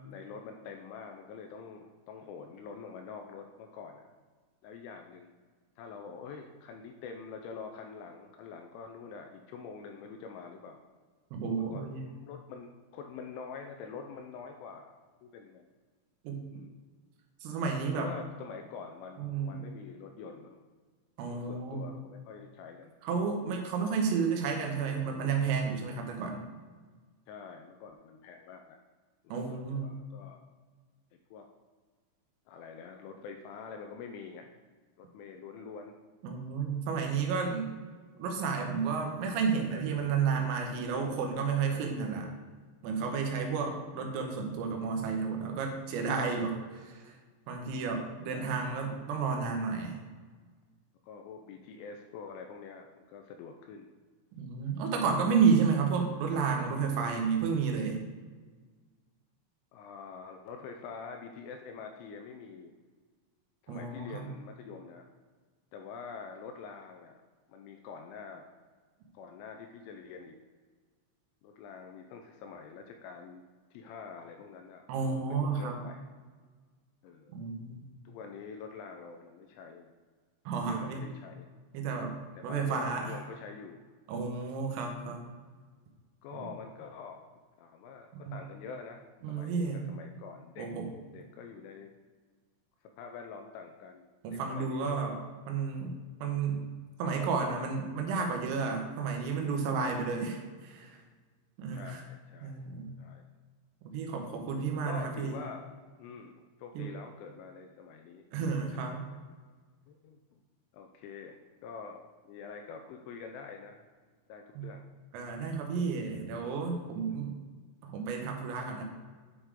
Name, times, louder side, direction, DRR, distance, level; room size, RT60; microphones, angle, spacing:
voice 1, 0.0-4.1 4.6-5.3 5.8-10.8 11.5-15.7 16.5-16.8 17.9-20.6 21.3-22.9 27.3-28.8 29.2-30.4 31.3-31.5 32.5-34.5 35.0-36.0 48.0-48.7 51.0-53.9 59.7-62.7 63.6-65.1 65.7-67.2 67.5-68.4 69.1-70.4 71.4-73.4 73.7-74.9 75.3-76.1 77.0-77.3 78.1-79.9 80.5-81.5 82.3-83.8 84.6-84.9 86.2-89.0 89.3-90.7 91.1-91.9 93.0-95.3 97.0-97.7 98.0-98.3 101.7-102.6 103.0-103.2 104.8-105.7 106.0-108.3 109.1-109.2 109.9-110.2 110.7-113.8 114.3-114.8, left 5 dB, 85° left, 4 dB, 2.8 m, -46 dB
voice 2, 11.3-12.0 16.3-16.4 17.4-18.1 19.2-19.5 21.2-21.8 23.0-26.5 29.3-29.9 36.2-37.7 38.2-42.3 42.8-47.1 47.5-50.0 54.4-58.0 63.7-64.3 74.9-75.8 77.3-77.8 80.5-81.0 81.7-83.2 84.1-85.3 86.3-86.4 88.3-88.4 89.2-89.9 90.6-90.9 94.2-95.2 95.5-96.6 97.0-101.0 101.6-102.0 102.4-102.9 103.9-105.4 106.8-106.9 108.3-109.1 114.6-114.7 115.1-117.3 117.8-118.8, right 5 dB, 80° right, 2 dB, 3.6 m, -31 dB
9.8 x 4.7 x 3.7 m, 1.4 s
omnidirectional pair, 5.9 m